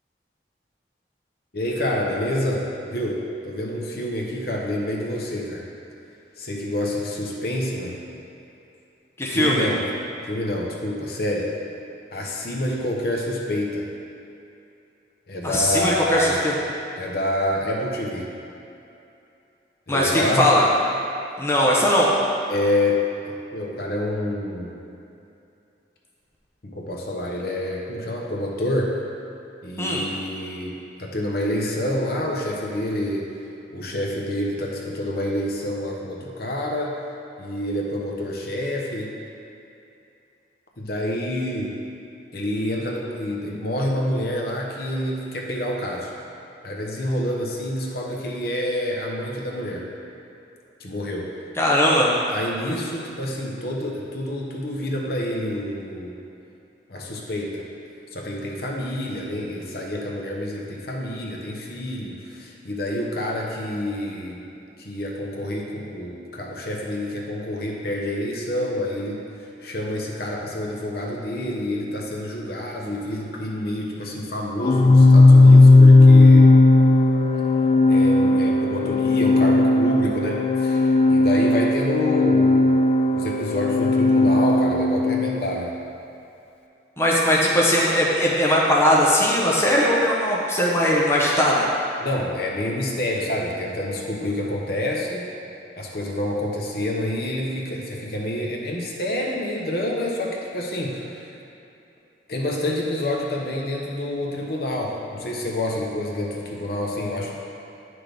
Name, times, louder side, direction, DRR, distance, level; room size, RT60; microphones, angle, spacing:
voice 1, 1.5-5.6 6.4-8.0 9.3-9.8 10.2-11.5 12.1-13.9 15.3-16.4 17.0-18.3 19.9-20.5 22.5-24.8 26.6-28.9 29.6-33.3 33.7-37.0 37.4-39.2 40.8-41.8 42.3-46.1 46.6-49.9 50.8-51.3 52.3-56.1 56.9-57.6 58.1-64.4 64.8-69.2 69.6-76.5 77.9-82.8 83.1-85.7 92.0-95.3 95.8-101.3 102.3-107.4, left 1 dB, 60° left, -2 dB, 1.0 m, -27 dB
voice 2, 9.2-9.7 15.4-16.5 19.9-20.6 21.4-22.1 29.8-30.0 51.6-52.1 87.0-91.6, equal, 15° left, -5 dB, 0.8 m, -19 dB
Organ, 74.6-85.4, left 2 dB, 30° left, 0.3 m, -15 dB
9.5 x 6.1 x 3.4 m, 2.7 s
head